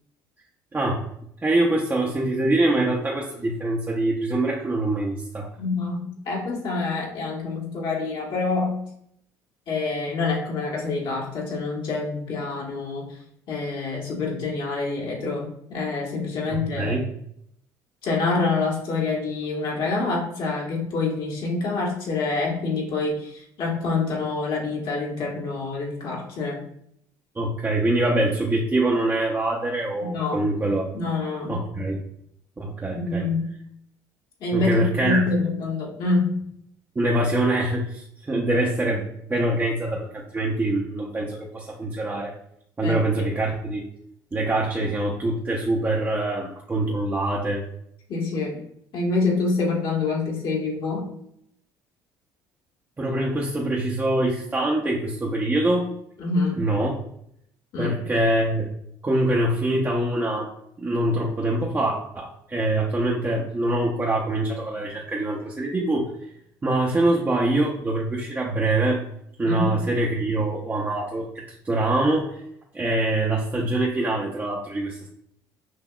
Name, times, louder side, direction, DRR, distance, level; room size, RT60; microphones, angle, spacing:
voice 1, 0.7-1.1 1.4-5.5 16.5-17.1 27.3-30.9 31.5-32.0 32.6-33.3 34.5-35.2 36.9-39.0 39.3-42.3 42.8-43.8 44.3-47.6 53.0-55.9 56.6-56.9 57.8-58.7 59.0-60.5 60.8-66.3 66.6-69.0 69.4-72.4 72.7-75.1, right 1 dB, 25° right, -3 dB, 0.8 m, -24 dB
voice 2, 5.6-8.8 9.7-13.2 13.5-17.0 18.0-26.6 30.0-30.4 30.9-31.5 32.9-33.6 34.4-36.4 42.8-43.3 48.1-48.6 48.9-51.1 56.2-56.6 57.7-57.9 69.4-69.7, left 3 dB, 65° left, -2 dB, 1.5 m, -26 dB
6.2 x 2.8 x 2.4 m, 0.72 s
hypercardioid pair, 65°, 9 cm